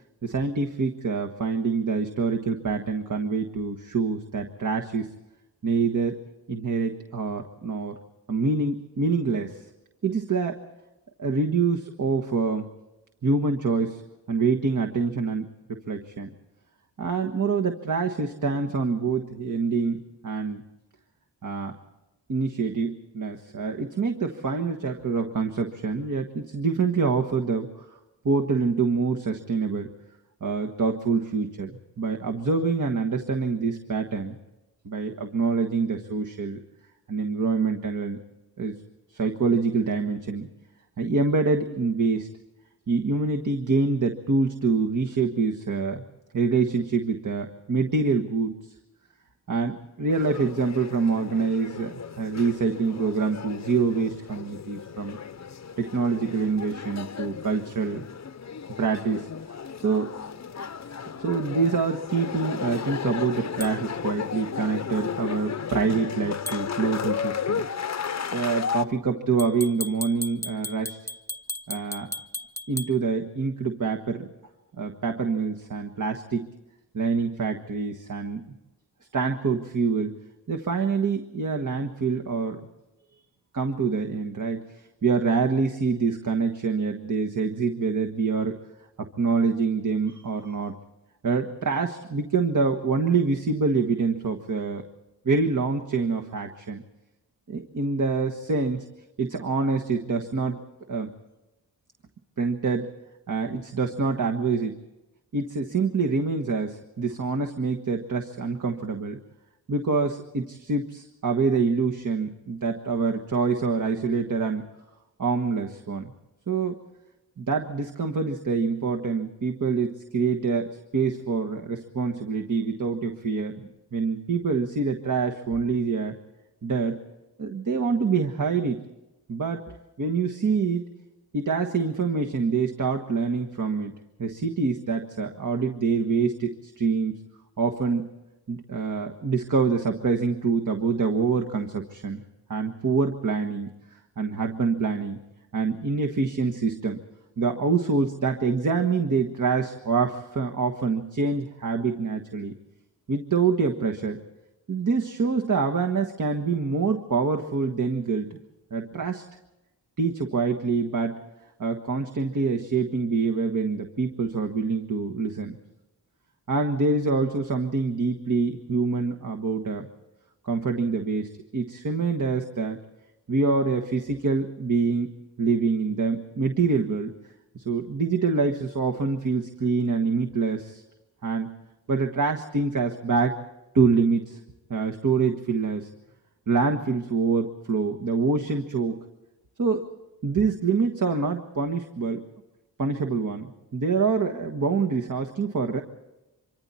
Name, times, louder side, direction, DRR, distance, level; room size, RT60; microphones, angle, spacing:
voice 1, 0.2-5.1 5.6-6.2 6.5-8.0 8.3-9.7 10.0-10.6 11.2-12.7 13.2-14.0 14.3-16.3 17.0-20.6 21.4-21.7 22.3-27.8 28.2-29.9 30.4-34.4 34.8-36.6 37.1-38.2 38.6-38.8 39.1-40.5 41.0-42.3 42.9-46.0 46.3-48.7 49.5-55.2 55.8-58.0 58.8-59.3 59.8-60.1 61.2-67.6 68.3-71.0 71.7-72.1 72.7-74.3 74.8-76.5 76.9-78.4 79.1-80.1 80.5-82.6 83.5-84.6 85.0-88.6 89.0-90.7 91.2-94.8 95.2-96.8 97.5-98.8 99.2-100.6 100.9-101.1 102.4-102.9 103.3-104.7 105.3-109.2 109.7-114.6 115.2-116.1 116.5-116.7 117.4-123.5 123.9-126.1 126.6-127.0 127.4-128.8 129.3-129.7 130.0-130.9 131.3-133.9 134.2-137.2 137.6-138.1 138.5-142.2 142.5-143.7 144.2-145.2 145.5-147.0 147.4-152.5 153.1-154.2 154.7-158.4 158.7-159.2 160.0-161.2 161.6-165.6 166.5-169.9 170.4-172.8 173.3-175.1 175.4-177.1 177.5-180.8 181.2-181.5 181.9-183.4 183.7-184.4 184.7-185.9 186.5-189.0 189.6-189.9 190.2-192.2 192.8-195.8, right 4 dB, 50° right, 3 dB, 1.4 m, -26 dB
sound 1, 50.1-68.8, left 7 dB, 45° left, 0.7 m, -34 dB
sound 2, 63.6-63.8 66.5-66.7 69.4-73.0, left 1 dB, 5° left, 0.6 m, -35 dB
25.5 x 24.0 x 4.3 m, 1.0 s
wide cardioid pair, 95°, 38 cm